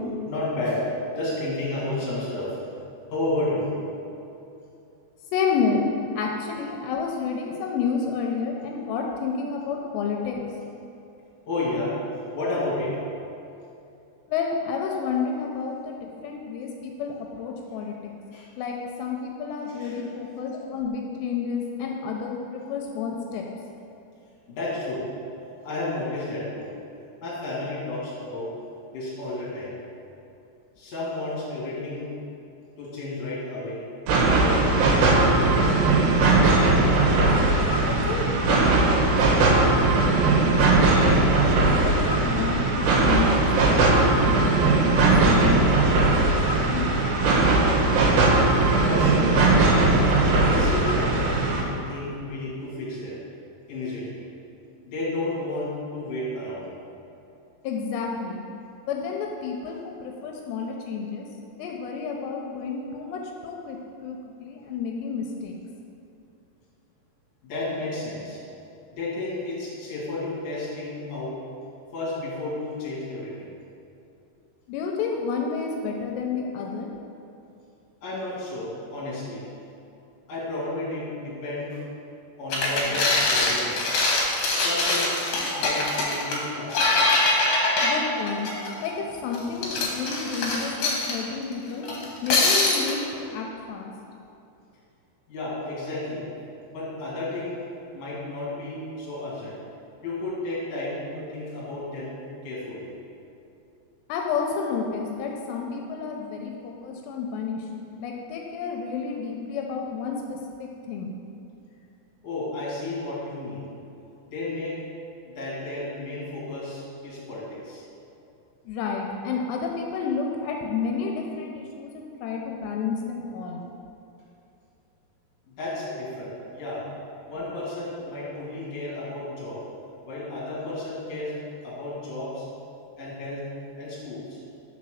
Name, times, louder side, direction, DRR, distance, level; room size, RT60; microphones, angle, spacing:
voice 1, 0.3-2.6 3.1-3.7 11.5-12.0 12.3-13.0 18.3-18.5 19.7-20.1 24.5-25.1 25.6-26.7 27.2-28.5 28.9-29.7 30.8-32.1 32.8-33.8 34.2-35.9 48.8-49.4 50.4-53.2 53.7-54.2 54.9-56.7 67.4-68.4 68.9-71.4 71.9-73.5 78.0-79.4 80.3-81.8 82.4-83.8 84.5-87.0 95.3-96.3 96.7-97.6 97.9-99.5 100.0-102.2 102.4-102.9 112.2-113.7 114.3-114.8 115.3-117.8 125.5-126.9 127.3-129.6 130.1-131.4 131.6-132.5 133.0-134.4, left 2 dB, 50° left, -7 dB, 2.3 m, -32 dB
voice 2, 5.3-5.8 6.2-10.4 14.3-18.1 18.6-23.5 37.1-37.5 37.8-40.6 41.0-45.6 45.8-46.3 46.6-47.2 57.6-58.4 58.9-61.2 61.6-65.6 74.7-76.9 87.8-88.5 88.8-91.9 92.2-93.9 104.1-111.1 118.7-123.7, left 5 dB, 85° left, 1 dB, 2.7 m, -30 dB
sound 1, 34.1-51.6, right 2 dB, 75° right, 2.3 m, -19 dB
sound 2, 82.5-88.9 89.3-91.2 91.8-92.9, left 2 dB, 70° left, 2.4 m, -23 dB
5.9 x 4.1 x 6.2 m, 2.7 s
omnidirectional pair, 4.9 m